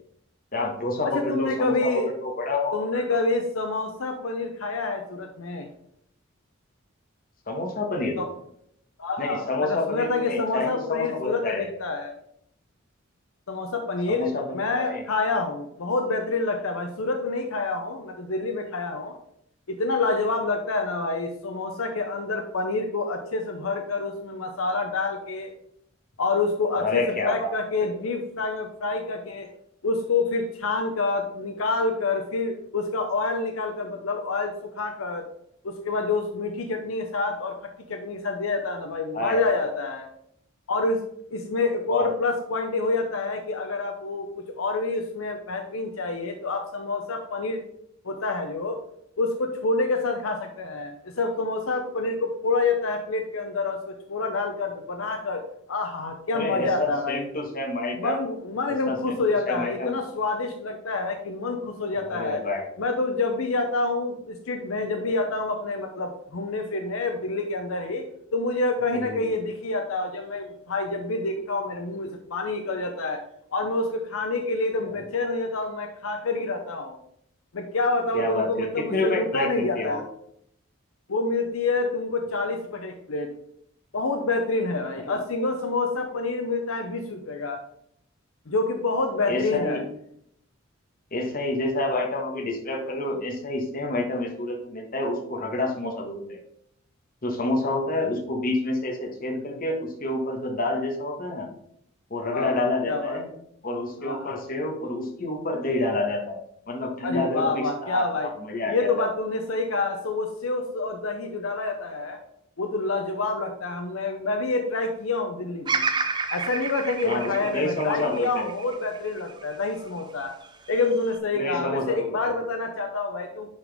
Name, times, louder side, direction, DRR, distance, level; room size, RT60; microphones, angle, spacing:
voice 1, 0.5-2.7 3.1-3.2 7.5-8.1 9.2-11.7 14.1-14.6 14.9-15.0 26.8-27.5 27.9-28.0 39.1-39.6 41.9-42.1 56.3-58.2 58.8-60.0 62.1-62.7 68.9-69.3 74.9-75.0 78.1-80.0 85.1-85.2 89.3-89.8 91.1-96.4 97.2-101.5 102.1-103.3 103.6-106.4 106.7-109.1 117.0-118.5 121.3-122.3, left 2 dB, 40° left, 1 dB, 1.5 m, -28 dB
voice 2, 1.0-2.1 2.7-5.7 8.2-8.3 9.0-12.1 13.5-19.2 19.7-25.5 26.2-29.5 29.8-35.3 35.6-37.6 37.9-40.1 40.7-41.0 41.3-47.6 48.0-48.8 49.2-55.4 55.7-57.2 58.0-62.4 62.8-68.0 68.3-73.2 73.5-77.0 77.5-80.0 81.1-83.3 83.9-87.6 88.5-89.8 102.3-103.2 104.0-104.4 107.0-108.3 108.7-112.2 112.6-115.9 116.3-120.3 120.7-123.5, left 3 dB, 80° left, 5 dB, 0.7 m, -27 dB
Bird vocalization bird call bird song, 115.7-119.9 120.4-121.2, right 4 dB, 20° right, 0.4 m, -30 dB
10.5 x 4.0 x 3.5 m, 0.72 s
head